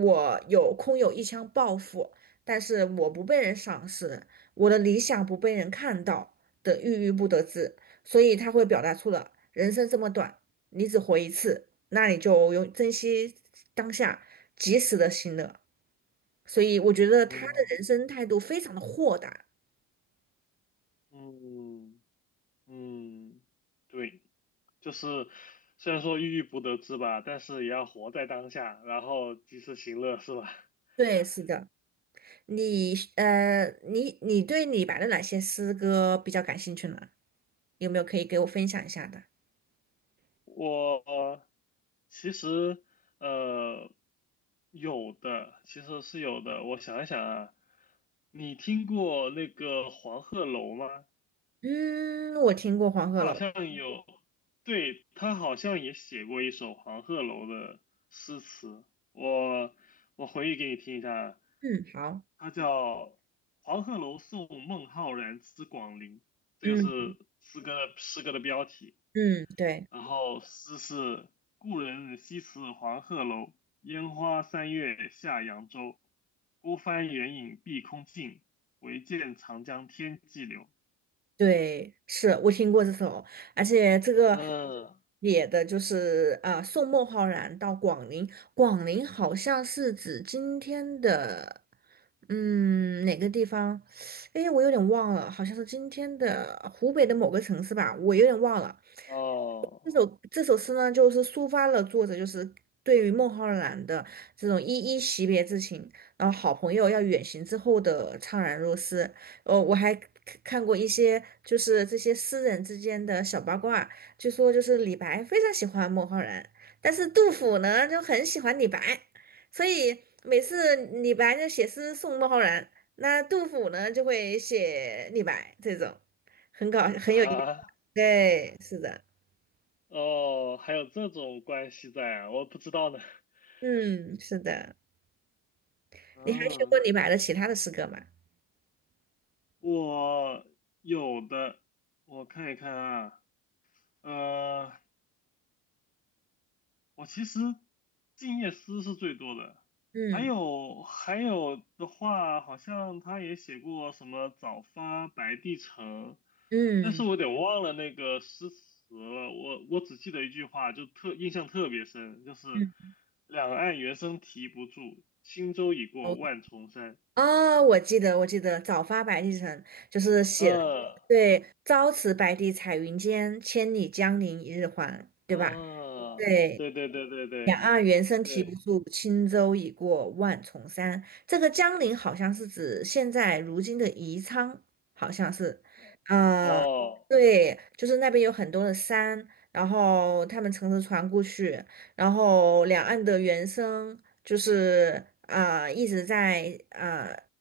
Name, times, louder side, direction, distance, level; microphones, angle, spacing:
voice 1, 0.0-2.1 2.5-4.2 4.6-6.3 6.6-7.7 8.1-9.3 9.6-10.3 10.7-11.6 11.9-13.3 13.8-15.5 16.5-19.4 31.0-31.7 32.2-37.0 37.8-39.2 51.6-53.4 61.6-62.2 66.6-66.9 69.1-69.9 81.4-84.5 85.2-91.5 92.3-99.1 99.9-102.5 102.9-110.0 110.3-119.0 119.3-122.7 123.0-125.9 126.5-127.4 128.0-129.0 133.6-134.7 136.3-138.0 149.9-150.3 156.5-157.0 162.5-162.7 166.0-166.2 167.2-170.6 171.1-175.6 176.2-176.6 177.5-184.6 185.0-186.7 187.1-189.3 189.5-194.0 194.3-197.2, right 7 dB, 30° right, 0.7 m, -26 dB
voice 2, 21.1-21.9 22.7-23.4 23.9-24.2 24.8-30.7 40.5-41.4 42.1-42.8 43.2-43.9 44.7-47.5 48.3-51.0 53.2-54.2 54.7-57.8 58.1-58.8 59.1-61.3 62.4-63.1 63.6-66.2 66.6-67.1 67.4-68.9 69.9-71.3 71.6-73.5 73.8-75.9 76.6-78.4 78.8-80.7 84.3-85.0 99.1-99.7 127.1-127.6 129.9-133.7 136.2-136.7 139.6-140.4 140.8-141.6 142.1-143.2 144.0-144.8 147.0-147.6 148.2-149.5 150.1-156.2 156.8-158.6 158.9-162.6 163.3-165.0 165.2-166.9 170.4-170.9 175.3-176.3 176.6-177.6 178.2-178.5 186.4-187.0, left 6 dB, 25° left, 0.9 m, -34 dB
cardioid pair, 120°, 34 cm